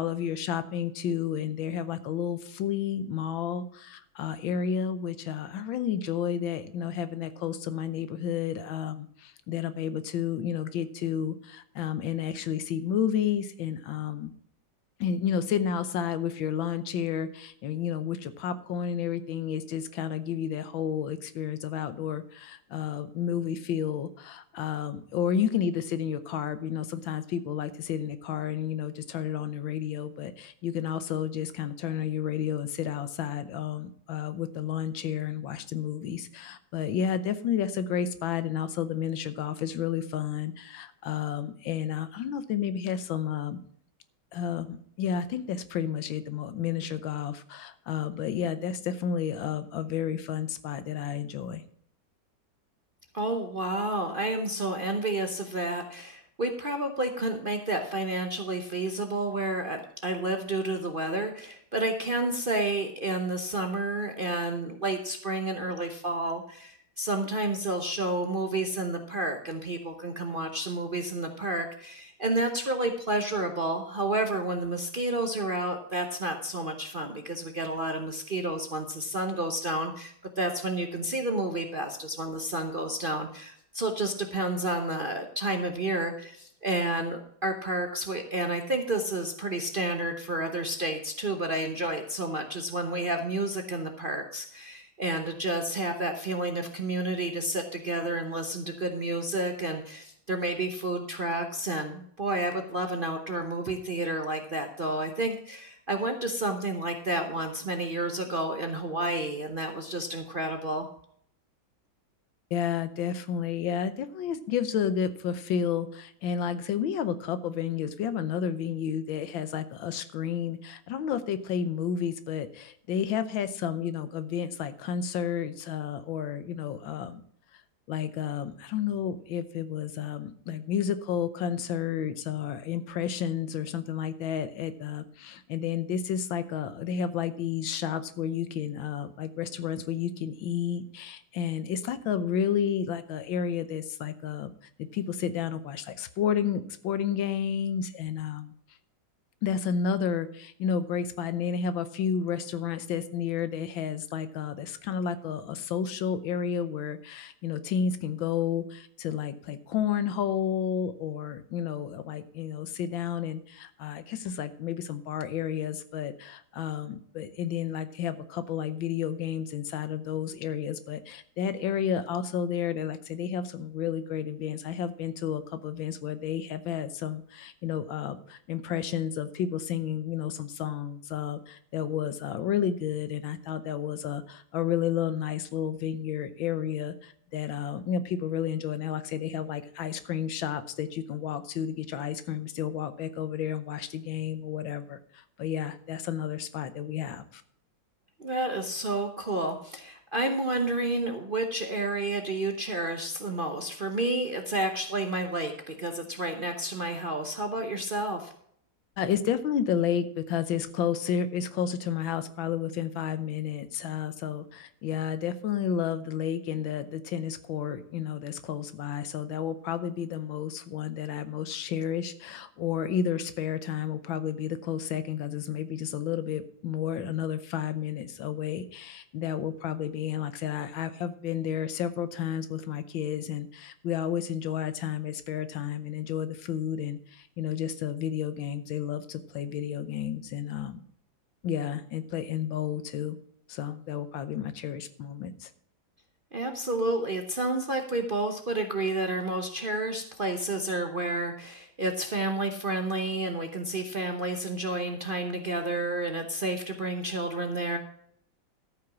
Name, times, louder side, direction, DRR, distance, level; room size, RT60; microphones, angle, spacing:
voice 1, 0.0-14.3 15.0-43.6 44.3-51.6 112.5-127.2 127.5-127.6 127.9-144.5 144.9-148.5 149.4-197.4 209.0-240.8 241.4-243.2 243.5-245.5, left 8 dB, 80° left, 13 dB, 1.6 m, -31 dB
voice 2, 53.1-110.9 198.2-208.3 246.3-257.8, right 2 dB, 40° right, 5 dB, 0.7 m, -30 dB
13.5 x 5.9 x 5.9 m, 0.65 s
omnidirectional pair, 2.1 m